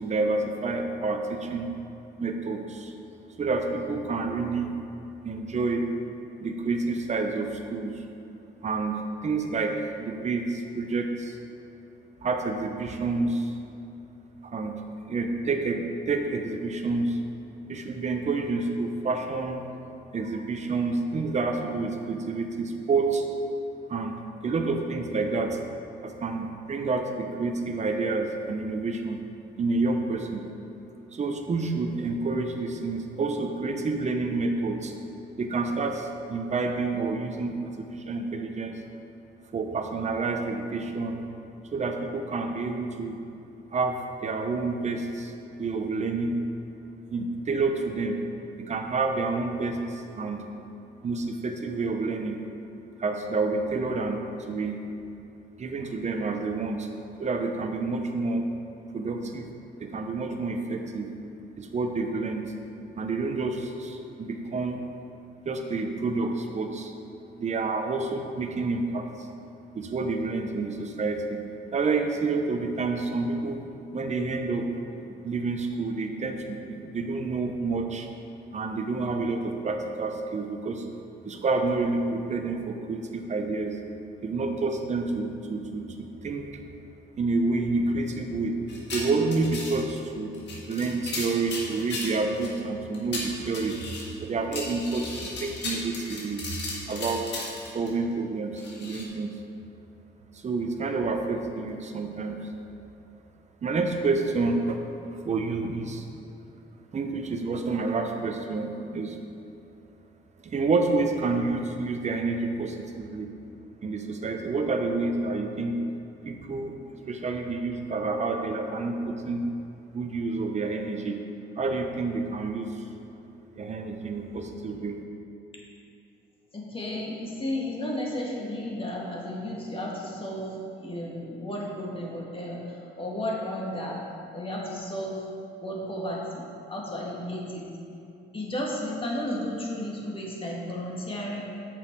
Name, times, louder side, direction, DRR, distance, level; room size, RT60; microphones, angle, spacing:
voice 1, 0.0-1.7 2.2-2.9 3.4-4.8 5.2-5.9 6.4-8.0 8.6-11.4 12.2-13.5 14.4-14.7 15.1-17.2 17.7-19.6 20.1-23.2 23.9-24.2 24.4-25.6 26.0-29.2 29.6-30.4 31.1-34.9 35.4-38.8 39.5-41.2 41.7-43.2 43.7-44.0 44.2-45.3 45.6-46.4 47.1-48.2 48.6-50.4 51.0-52.4 53.0-54.8 55.6-56.9 57.2-58.4 58.9-59.5 59.8-61.1 61.6-62.4 63.0-64.8 65.5-66.9 67.4-69.1 69.7-71.4 71.7-73.6 73.9-74.7 75.2-78.1 78.5-80.8 81.2-83.8 84.2-86.5 87.2-88.6 88.9-90.4 90.7-93.8 94.2-96.4 96.9-99.3 100.3-102.4 103.6-104.8 105.1-106.0 106.9-109.2 110.4-113.3 113.8-115.8 116.2-116.8 117.1-119.5 119.9-121.2 121.6-122.7 123.6-125.0, right 3 dB, 35° right, 4 dB, 0.8 m, -29 dB
sound 1, 88.7-90.0 90.3-92.5 92.9-94.1 94.5-97.9 98.6-99.1, left 2 dB, 60° left, 1.7 m, -36 dB
voice 2, 126.5-134.0 134.3-135.2 135.6-137.7 138.3-141.4, left 1 dB, 25° left, -3 dB, 1.8 m, -33 dB
7.4 x 6.2 x 4.6 m, 2.6 s
cardioid pair, 90°, 20 cm